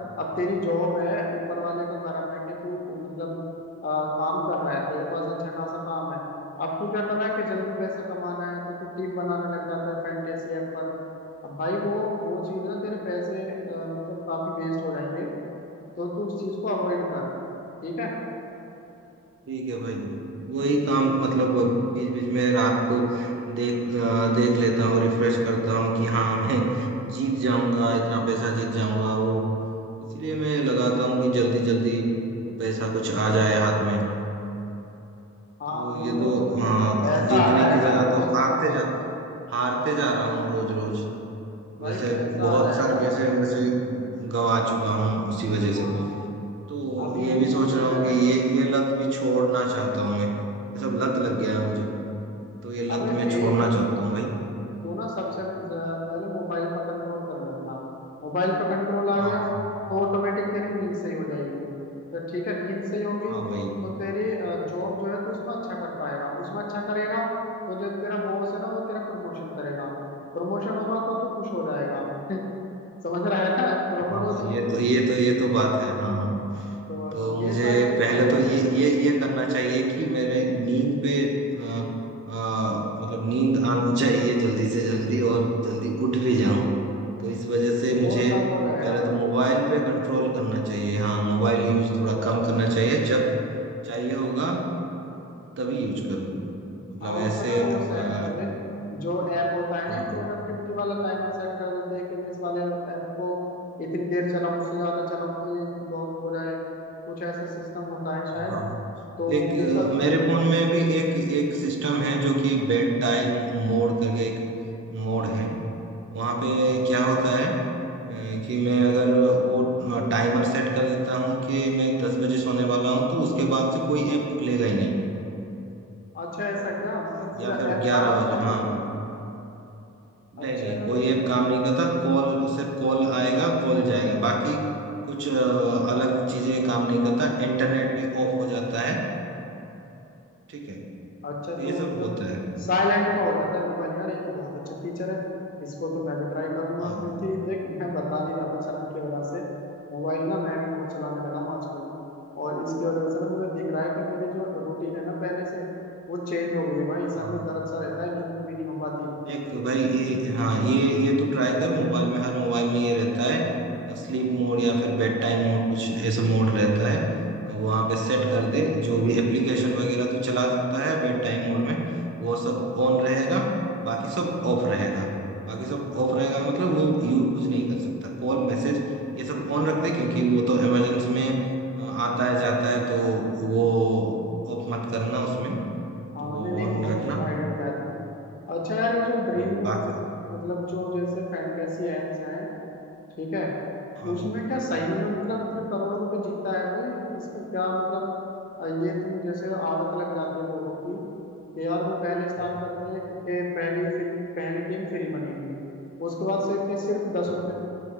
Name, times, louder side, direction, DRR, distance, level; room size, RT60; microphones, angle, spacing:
voice 1, 0.2-3.3 3.8-6.2 6.6-10.9 11.4-15.3 16.0-17.3 17.8-18.1 20.9-21.1 35.6-36.6 37.0-38.8 41.8-43.0 45.7-46.0 47.0-48.2 52.9-53.7 54.8-57.8 58.2-59.5 59.9-61.6 62.1-63.4 63.8-67.3 67.7-69.9 70.3-72.4 73.0-74.6 76.9-78.4 87.9-89.0 97.0-98.5 98.9-103.4 103.8-106.6 107.1-108.6 109.2-109.9 126.1-128.8 130.4-131.4 141.2-142.1 142.6-145.2 145.6-149.4 149.9-151.9 152.3-155.6 156.1-159.1 186.1-188.0 188.5-189.9 190.3-192.5 193.2-193.5 194.0-198.1 198.6-201.0 201.6-205.5 206.0-207.5, left 1 dB, 40° left, 0 dB, 0.4 m, -28 dB
voice 2, 19.5-29.4 30.0-32.1 32.4-34.1 35.7-38.9 39.5-41.0 41.8-45.9 46.7-50.3 50.7-51.9 52.6-54.3 59.2-59.5 63.3-63.8 74.1-76.3 77.1-81.9 82.3-86.7 87.2-88.4 88.8-93.4 93.8-94.7 95.6-96.4 96.9-98.3 99.9-100.2 108.5-108.8 109.3-114.4 114.9-115.6 116.1-117.5 118.1-125.0 127.4-128.7 130.3-134.7 135.1-139.0 140.5-140.9 141.6-142.4 146.8-147.2 157.2-157.5 159.3-163.5 163.9-167.0 167.5-171.8 172.2-173.5 173.8-175.1 175.4-178.8 179.1-181.4 181.8-184.2 184.5-185.6 186.2-187.3 189.4-189.8 194.0-194.3, right 2 dB, 55° right, 2 dB, 0.4 m, -24 dB
4.5 x 2.7 x 3.5 m, 2.9 s
head